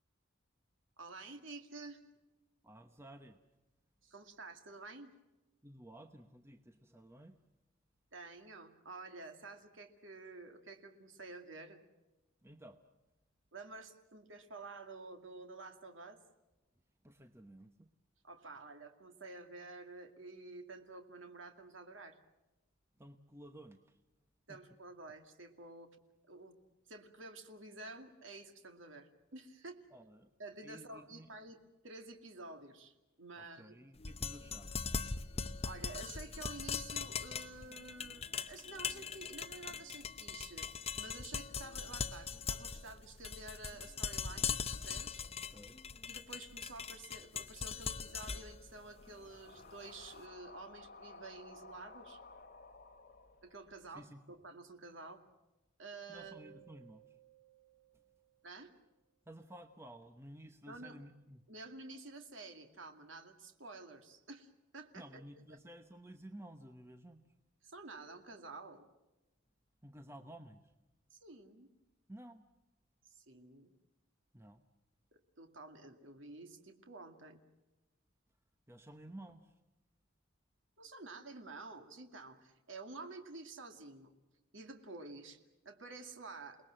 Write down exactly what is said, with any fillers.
Olá Henrique, Olá, Rosário. como estás? Tudo bem? Tudo ótimo contigo? Tens passado bem? Tenho. Olha, sabes o que é que, o que é que eu comecei a ver? Então, Lembras-te de me teres falado do, do Last of Us? perfeitamente. Opa, olha, comecei a ver e tanto eu como o meu namorado estamos a adorar. Estão coladões. Estamos com os dois, tipo, o- sempre que vemos televisão é isso que estamos a ver. Olha, Portanto, ainda e, só vi e- para aí três episódios, ok, mas e o que é que tens achado? olha, achei que ao início. eh, ach- não, achei que. Na verdade, achei fixe. Mas achei que estava. Lá está, estava a gostar de estender a, a storyline, percebes? Ok. E depois começou a aparecer, apareceu aquele episódio em que são aqueles dois eh, homens que vivem isolados. Aquele Sim, casal, sim. que eles tornam-se um casal. Não, são, Eh, são irmãos. hã? Estás a falar de qual? No início da Não, série? não. Mesmo no início da série, calma, nada de spoilers. Não, no início da série são dois irmãos a viver juntos. São nada, é um casal. Um casal de homens? Sim, Não. sim. Não. Totalmente. Eu vi isso tipo ontem. Eles são irmãos. Não sou nada, irmãos. Então, é um homem que vive sozinho e depois aparece lá.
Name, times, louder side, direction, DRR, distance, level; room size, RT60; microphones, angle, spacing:
voice 1, 1.0-2.0 4.0-5.1 8.1-11.8 13.5-16.2 18.2-22.2 24.5-25.9 26.3-26.6 26.9-29.9 30.4-31.6 31.8-33.7 35.6-45.2 46.1-52.2 53.4-55.2 55.8-56.6 58.4-58.7 60.7-61.0 61.5-65.2 67.6-68.9 71.1-71.7 73.1-73.7 75.1-77.4 80.8-84.1 84.5-86.6, right 3 dB, 70° right, 5 dB, 2.3 m, -50 dB
voice 2, 2.6-3.4 5.6-7.4 12.4-12.8 17.0-17.9 23.0-24.0 24.5-24.6 29.9-30.3 30.6-31.3 33.4-34.8 45.5-45.8 53.9-54.2 56.1-57.2 59.3-61.4 65.0-67.3 69.8-70.7 72.1-72.4 74.3-74.6 78.7-79.5, right 1 dB, 15° right, 7 dB, 0.9 m, -54 dB
sound 1, 34.0-50.0, left 6 dB, 30° left, 0.8 m, -41 dB
sound 2, 48.4-54.0, left 3 dB, 45° left, 2.6 m, -56 dB
Keyboard (musical), 56.1-58.9, right 11 dB, 50° right, 3.9 m, -63 dB
29.0 x 20.0 x 7.6 m, 1.0 s
head